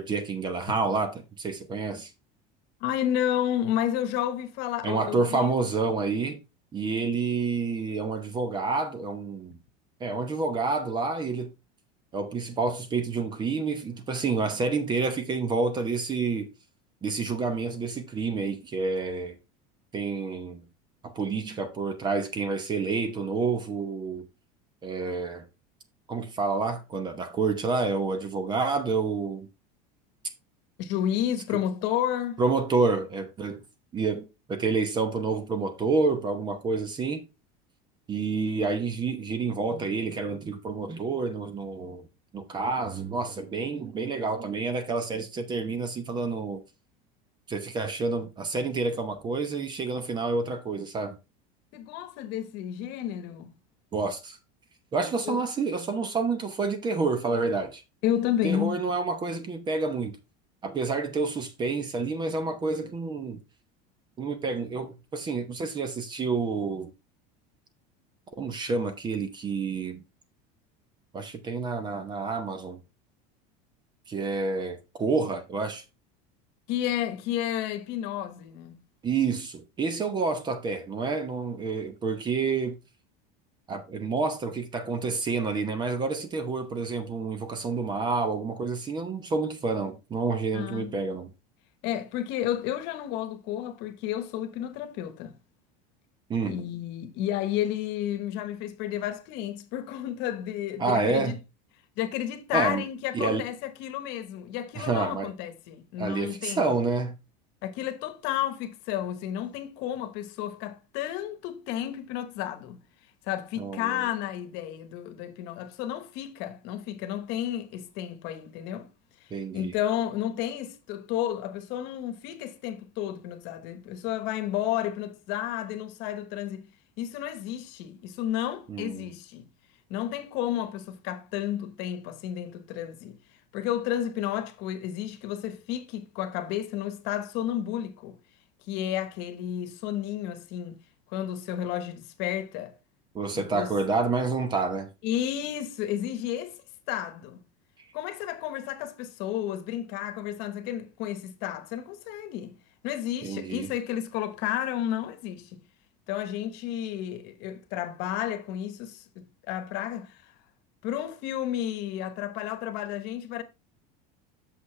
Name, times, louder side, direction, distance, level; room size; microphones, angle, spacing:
voice 1, 0.0-2.1 4.8-6.4 6.7-9.6 10.0-11.5 12.1-16.5 17.0-19.4 19.9-20.6 21.0-24.3 24.8-25.5 26.1-29.5 32.4-33.6 33.9-37.3 38.1-42.1 42.3-46.6 47.5-51.1 53.9-54.4 54.9-57.8 58.4-60.2 60.6-63.4 64.2-66.9 68.4-70.0 71.1-72.8 74.1-75.8 79.0-82.8 83.7-91.3 96.3-96.6 100.8-101.3 102.5-102.9 103.1-103.4 104.7-105.3 106.0-107.1 113.6-114.1 119.3-119.7 128.7-129.1 143.1-144.9 153.2-153.7, right 4 dB, 20° right, 0.9 m, -29 dB
voice 2, 2.8-5.6 30.8-32.4 51.7-53.5 55.3-55.4 58.0-58.8 76.7-78.8 90.5-91.0 91.8-95.3 96.4-101.4 102.0-106.7 107.6-112.8 113.3-118.9 119.2-119.3 119.5-126.7 127.0-129.4 129.9-133.2 133.5-138.2 138.7-140.8 141.1-142.7 143.3-143.7 145.0-146.6 146.9-147.4 147.9-152.6 152.8-155.6 156.1-160.2 160.8-163.4, left 11 dB, 55° left, 1.2 m, -31 dB
7.9 x 6.6 x 3.2 m
supercardioid pair, 155°, 21 cm